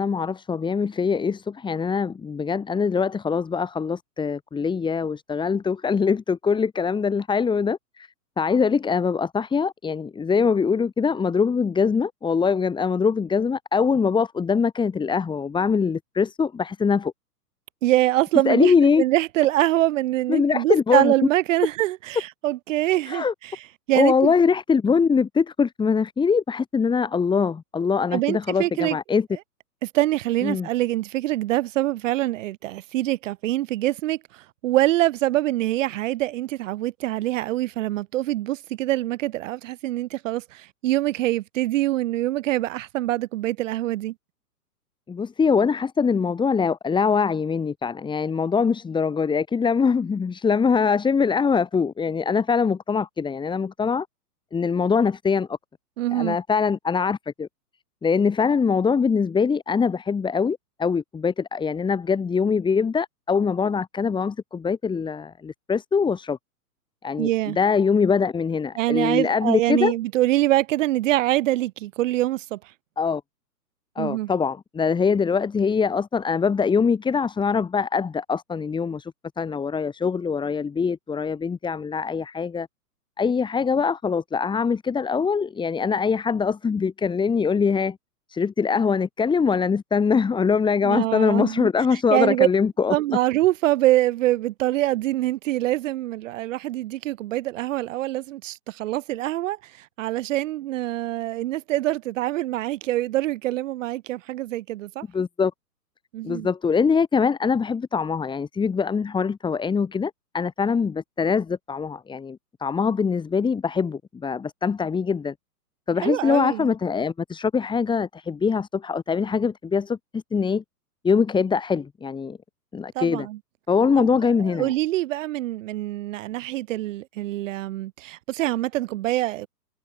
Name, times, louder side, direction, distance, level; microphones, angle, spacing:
voice 1, 0.0-8.1 8.4-17.1 18.5-19.0 20.3-21.1 23.1-23.3 23.9-29.3 30.4-30.7 45.1-54.1 54.5-55.6 56.1-57.5 58.0-66.4 67.0-69.9 73.0-73.2 74.0-82.7 83.2-88.0 88.3-93.0 105.1-105.5 106.2-115.3 115.9-120.6 121.0-122.4 122.7-123.3 123.7-124.7, left 5 dB, 10° left, 2.0 m, -23 dB
voice 2, 17.8-23.6 23.9-24.3 28.1-29.0 29.8-44.1 56.0-56.4 67.2-67.6 68.8-72.6 74.0-74.3 90.8-92.5 92.9-105.1 106.1-106.5 116.0-116.7 123.0-123.4 124.0-124.2 124.4-129.5, right 15 dB, 50° right, 5.7 m, -24 dB
hypercardioid pair, 125°, 48 cm